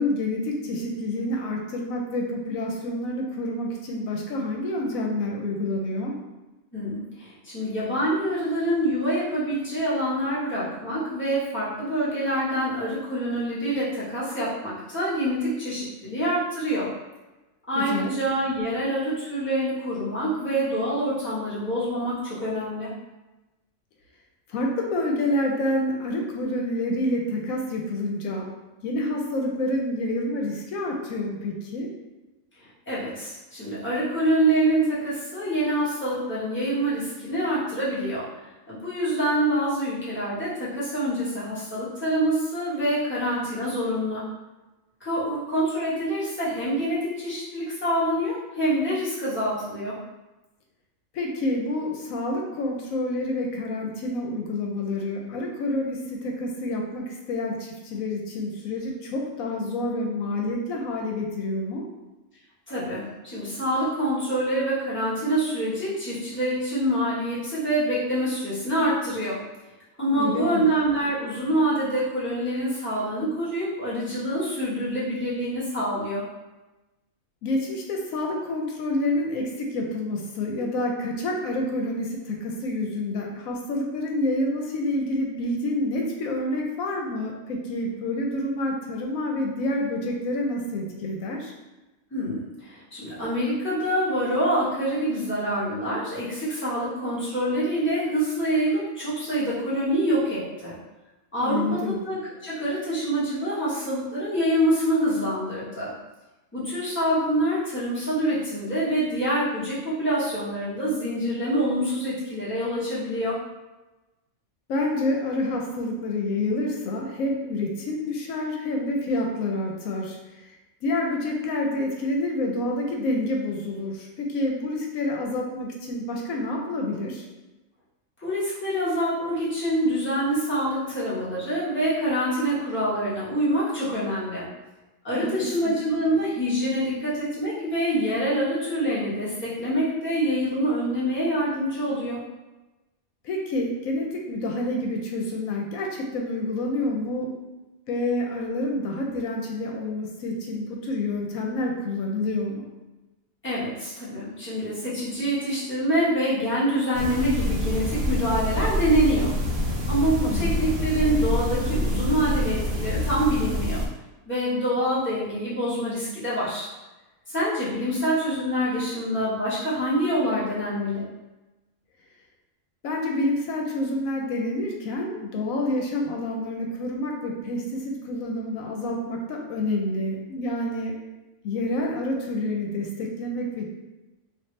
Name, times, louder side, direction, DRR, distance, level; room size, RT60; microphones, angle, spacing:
voice 1, 0.0-6.2 17.7-18.1 24.5-28.5 28.8-31.9 51.1-61.9 70.1-70.7 77.4-91.5 101.4-102.0 114.7-120.5 120.8-127.3 135.1-135.8 143.2-147.3 147.9-152.6 160.2-160.6 172.8-181.0 181.4-183.7, left 1 dB, 80° left, 0 dB, 1.0 m, -28 dB
voice 2, 6.7-16.9 17.7-22.9 32.9-38.2 38.7-44.3 45.0-49.9 62.7-69.4 70.0-76.2 92.1-100.7 101.3-105.9 106.5-113.4 128.2-134.5 135.0-142.2 153.4-159.3 159.9-163.8 164.3-166.7 167.3-171.0, equal, 10° left, -10 dB, 1.0 m, -26 dB
sound 1, 156.9-163.8, left 1 dB, 55° right, 0.9 m, -26 dB
3.4 x 2.4 x 3.2 m, 1.1 s
omnidirectional pair, 1.4 m